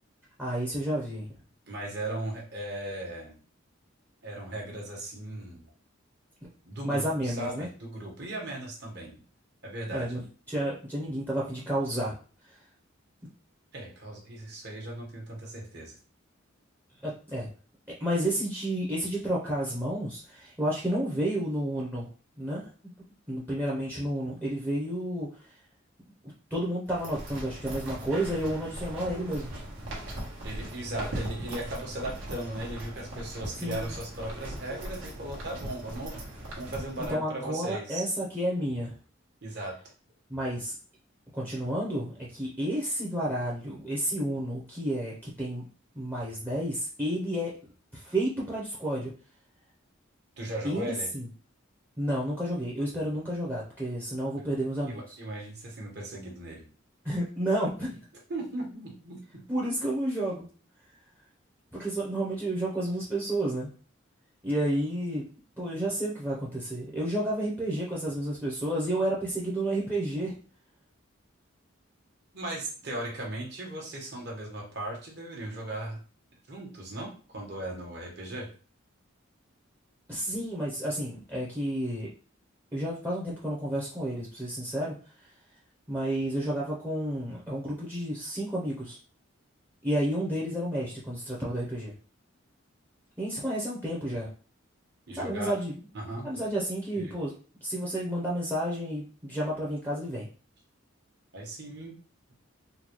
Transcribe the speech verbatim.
Ah, isso eu já vi. Mas eram, é, eram regras assim do Mais grupo, amenas, sabe? né? Do grupo. E amenas também. É É, verdade. não tinha, tinha ninguém que tava a fim de causar. É, causa- isso aí eu já não tenho tanta certeza. É, é. É, mas esse de, esse de trocar as mãos, eu acho que não veio no, no, né? No- primeiramente no, no- ele veio, todo mundo tava notando, acho que é a mesma coisa, e o Uno adicionou ele mesmo. Ele, exato, ele, ele acabou se adaptando, né? Ele viu que as pessoas criaram Sim. suas próprias regras e falou, tá bom, vamos, vamos fazer um Então baralho para agora vocês. essa aqui é minha. Exato. Mas, continuando, é que esse baralho, esse Uno, que é que tem mais dez, ele é feito para discórdia. Tu já jogou Ele ele? sim. Não, nunca joguei. Eu espero nunca jogar, porque senão eu vou perder meus Ima- amigos. Imagine você sendo perseguido nele. Não, por isso que eu não jogo. Porque só- normalmente eu jogo com as mesmas pessoas, né? E aí, pô, eu já sei o que vai acontecer. Eu jogava R P G com essas mesmas pessoas e eu era perseguido no R P G. Mas, teoricamente, vocês são da mesma parte e deveriam jogar juntos, não? Quando é no R P G? Sim, mas assim, é que eu já faz um tempo que eu não converso com eles, pra ser sincero. Mas eu jogava com é um grupo de cinco amigos. E aí um deles era o mestre quando se tratava do R P G. E a gente se conhece há um tempo já. E Sabe, jogar? amizade, Aham. amizade assim que, E- pô, se você mandar mensagem e me chamar pra vir em casa, ele vem. Aí sim,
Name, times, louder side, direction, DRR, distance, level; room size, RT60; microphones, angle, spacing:
voice 1, 0.4-1.3 6.8-7.7 9.9-10.2 10.5-12.1 17.3-17.5 18.0-22.1 22.4-22.6 23.3-25.3 26.5-29.5 33.6-33.9 37.1-38.9 40.3-40.7 41.3-45.6 45.9-47.5 47.9-49.1 50.6-51.3 52.0-55.0 57.0-58.0 59.5-60.4 61.7-63.7 64.4-65.3 65.6-70.3 80.1-82.1 82.7-84.9 85.9-89.0 89.8-91.9 93.2-94.3 95.1-95.7 96.2-97.3 97.6-100.3, right 1 dB, 10° right, -5 dB, 0.6 m, -31 dB
voice 2, 1.7-3.4 4.2-5.7 6.6-9.2 9.6-10.2 13.7-16.0 30.4-36.2 36.6-38.1 39.4-39.8 50.4-51.1 54.3-54.4 54.9-56.6 58.3-59.4 72.3-76.0 76.5-78.5 95.1-95.5 95.9-96.4 96.9-97.1 101.3-101.9, right 1 dB, 55° right, -1 dB, 1.1 m, -37 dB
sound 1, 26.9-37.1, right 1 dB, 75° right, 1.1 m, -39 dB
3.8 x 2.2 x 3.0 m, 0.39 s
head